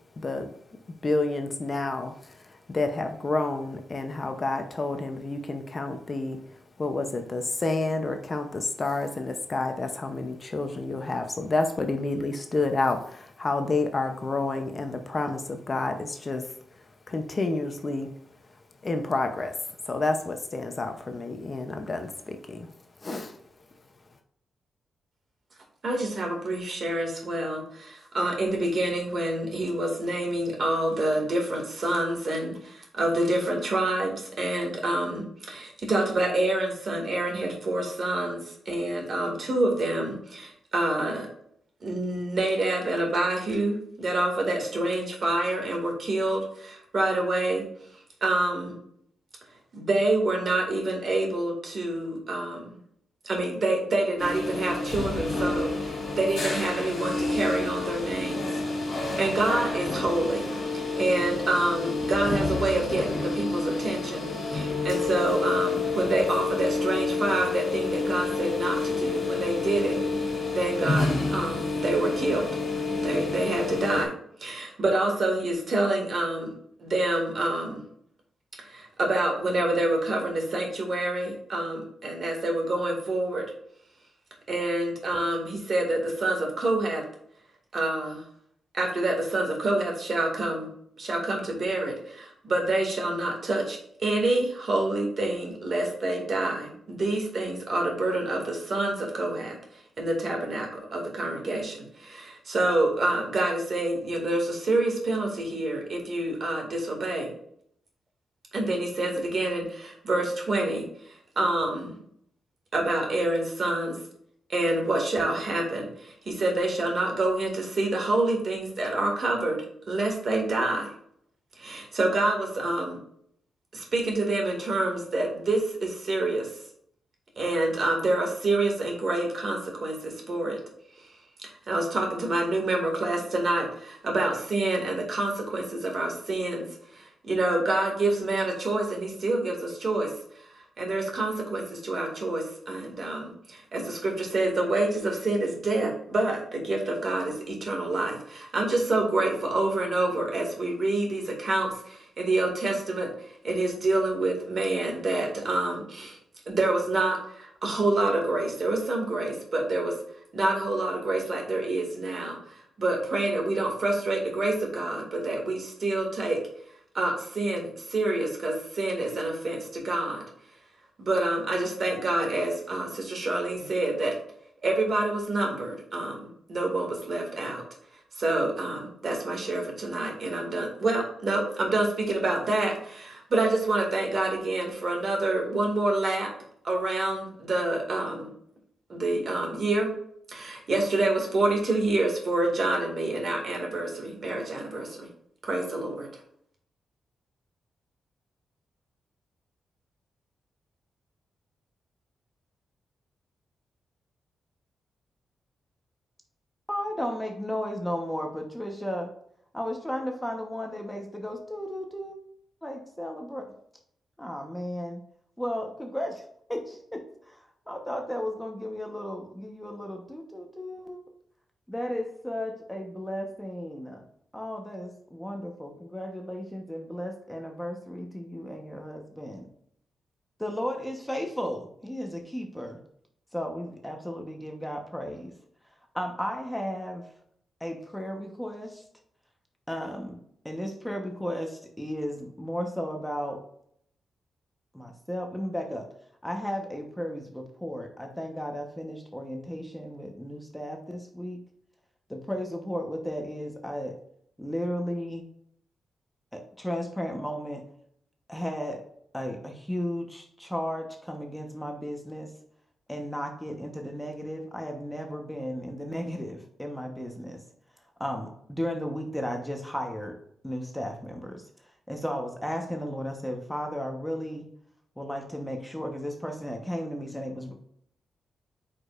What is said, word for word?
the billions now that have grown, and how God told him, if you can count the, what was it, the sand, or count the stars in the sky, that's how many children you'll have. So that's what immediately stood out, how they are growing, and the promise of God is just continuously in progress. So that's what stands out for me, and I'm done speaking. I just have a brief share as well. Uh, in the beginning, when he was naming all the different sons and of the different tribes, and um, he talked about Aaron's son. Aaron had four sons, and um, two of them, uh, Nadab and Abihu, that offered that strange fire and were killed right away. Um, they were not even able to, um, I mean, they, they did not even have children, so they didn't even have anyone to carry on their names. And God is holy, and um, God has a way of getting the people's attention. And so um, when they offered that strange fire, that thing that God said not to do, when they did it, then God, um, they were killed. They, they had to die. But also he is telling um, them um, about whenever they were covering the sanctuary, um, and as they were going forward. And um, he said that the sons of Kohath, uh, after that the sons of Kohath shall come, shall come to bear it, but they shall not touch any holy thing lest they die. These things are the burden of the sons of Kohath in the tabernacle of the congregation. So uh, God is saying, you know, there's a serious penalty here if you uh, disobey. And then he says it again in verse twenty um, about Aaron's sons and what shall happen. He said, they shall not go in to see the holy things that are covered, lest they die. So God was um, speaking to them in terms that this is serious, and um, there are serious and grave consequences for it. I was talking to my new member class tonight about sin and the consequences of our sins. You know, God gives man a choice, and he still gives us choice. And there's consequences to our choice. And um, as the scripture says, the wages of sin is death, but the gift of God is eternal life. I'm just so grateful over and over as we read these accounts in the Old Testament and is dealing with man, that um, there was not a whole lot of grace. There was some grace, but there was not a whole lot of grace like there is now. But praying that we don't frustrate the grace of God, but that we still take uh, sin serious, because sin is an offense to God. But um, I just thank God, as uh, Sister Charlene said, that everybody was numbered. Um, no one was left out. So um, that's my share for tonight, and I'm done. Well, no, I'm done speaking about that. But I just want to thank God again for another one more lap around the um, the um, year. Yesterday was forty-two years for John and me and our anniversary, marriage anniversary. Praise the Lord. I don't make noise no more, Patricia. I was trying to find the one that makes the goes doo doo doo, like celebrate. Oh man. Well, congratulations. I thought that was gonna give me a little, give you a little doo doo doo. That is such a blessing. Oh, that is wonderful. Congratulations and blessed anniversary to you and your husband. The Lord is faithful. He is a keeper. So we absolutely give God praise. Um, I have a prayer request, um, and this prayer request is more so about myself. Let me back up. I have a prayer report. I thank God I finished orientation with new staff this week. The praise report with that is I literally, at transparent moment, had a, a huge charge come against my business and not get into the negative. I have never been in the negative in my business um, during the week that I just hired new staff members. And so I was asking the Lord, I said, Father, I really would like to make sure, because this person had came to me saying it was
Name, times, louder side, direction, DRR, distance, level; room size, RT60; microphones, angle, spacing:
voice 1, 0.2-0.5 1.0-6.4 6.8-16.5 17.1-18.1 18.8-19.5 19.8-22.7 23.0-23.4, left 3 dB, 30° left, 6 dB, 0.7 m, -29 dB
voice 2, 25.8-41.3 41.8-47.6 48.2-48.8 49.7-52.8 53.2-58.5 58.9-60.5 60.7-69.9 70.5-72.5 73.0-74.1 74.4-76.5 76.8-77.9 78.6-83.4 84.5-87.0 87.7-88.2 88.7-90.7 91.0-99.6 100.0-107.3 108.5-112.0 112.7-114.0 114.5-119.6 119.9-120.9 121.6-123.0 123.7-126.5 127.4-130.6 131.4-136.7 136.9-140.1 140.4-140.5 140.8-156.2 156.5-159.9 160.3-166.4 166.9-170.2 171.0-174.1 174.6-177.6 178.2-186.3 186.6-188.3 188.9-189.9 190.3-195.1 195.4-196.1, right 2 dB, 50° right, 1 dB, 2.1 m, -27 dB
sound 1, 54.2-74.1, left 3 dB, 55° left, 2.4 m, -29 dB
voice 3, 206.7-209.1 209.5-212.1 212.6-213.5 214.2-215.0 215.4-216.2 216.5-217.0 217.3-217.4 217.7-221.0 221.7-224.0 224.3-229.5 230.4-232.8 233.3-235.3 235.9-237.1 237.6-238.8 239.7-240.2 240.4-243.4 244.7-245.9 246.2-251.4 252.1-253.9 254.4-255.2 256.3-257.6 258.3-258.8 259.1-262.3 262.9-267.4 268.0-270.2 270.4-271.4 271.9-274.5 275.0-277.5, equal, 5° left, 2 dB, 1.0 m, -34 dB
8.7 x 5.1 x 2.5 m, 0.68 s
cardioid pair, 115°, 0 cm